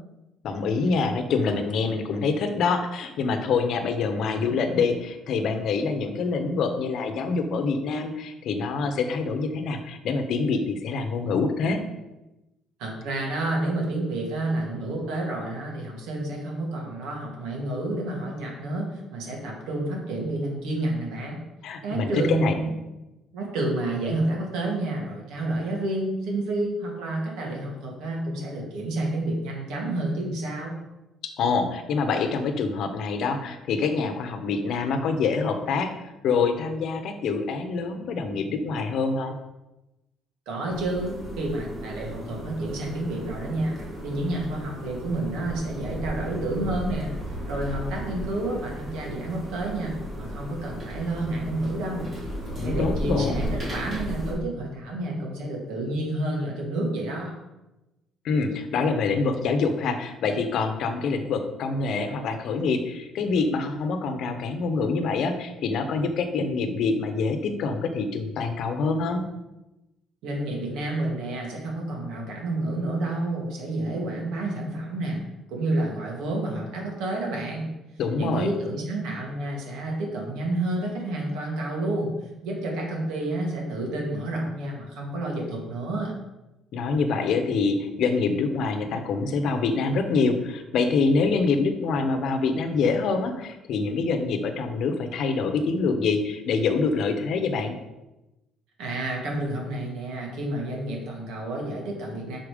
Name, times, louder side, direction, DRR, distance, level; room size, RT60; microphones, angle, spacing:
voice 1, 0.4-11.8 21.6-22.6 31.2-35.9 36.2-39.4 52.5-53.4 58.2-69.2 78.0-78.5 86.7-97.8, left 4 dB, 60° left, 7 dB, 0.8 m, -25 dB
voice 2, 12.8-21.4 21.8-22.8 23.3-30.7 40.5-43.8 44.0-47.1 47.5-52.1 52.6-53.5 53.7-57.3 70.2-75.2 75.5-77.7 78.2-86.1 98.8-102.4, right 2 dB, 90° right, -1 dB, 2.1 m, -29 dB
sound 1, 40.7-54.3, equal, 30° right, 2.6 m, -35 dB
5.7 x 5.0 x 5.1 m, 0.99 s
cardioid pair, 155°, 0 cm